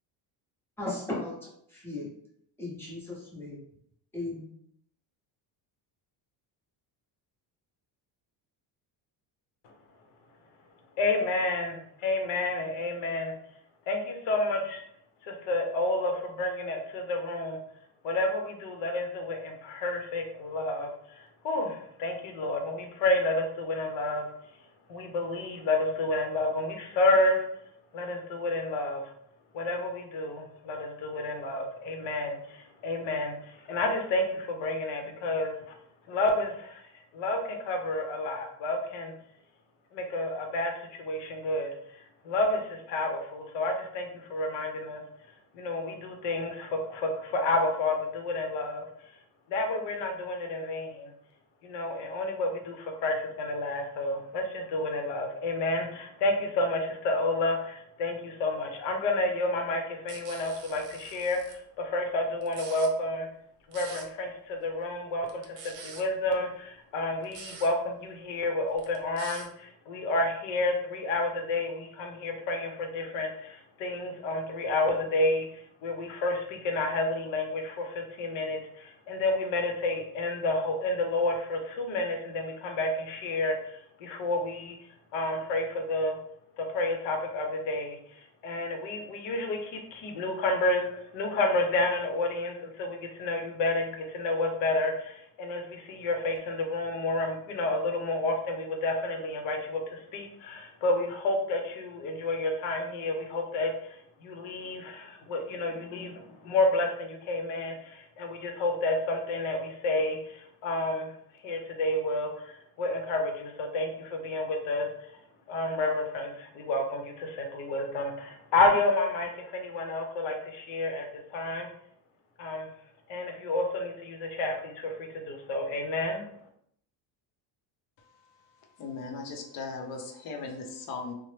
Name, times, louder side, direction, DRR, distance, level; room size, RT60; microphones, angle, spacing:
voice 1, 0.8-2.1 2.6-3.6 4.1-4.5, left 2 dB, 5° left, -5 dB, 0.5 m, -36 dB
voice 2, 11.0-13.3 13.9-14.8 15.2-17.6 18.0-24.3 24.9-27.4 27.9-29.1 29.5-35.7 36.1-36.8 37.1-39.1 39.9-45.0 45.5-48.9 49.5-51.1 51.6-63.3 63.7-86.2 86.6-111.1 111.4-114.9 115.5-121.7 122.4-122.7 123.1-126.2, left 2 dB, 85° left, 5 dB, 0.8 m, -30 dB
sound 1, 60.1-61.5 62.4-62.9 63.7-64.1 65.3-66.0 67.2-67.7 68.7-69.4, right 5 dB, 60° right, 0.7 m, -45 dB
voice 3, 128.8-131.1, left 4 dB, 55° left, 3 dB, 0.5 m, -38 dB
3.0 x 2.0 x 3.1 m, 0.67 s
cardioid pair, 175°, 44 cm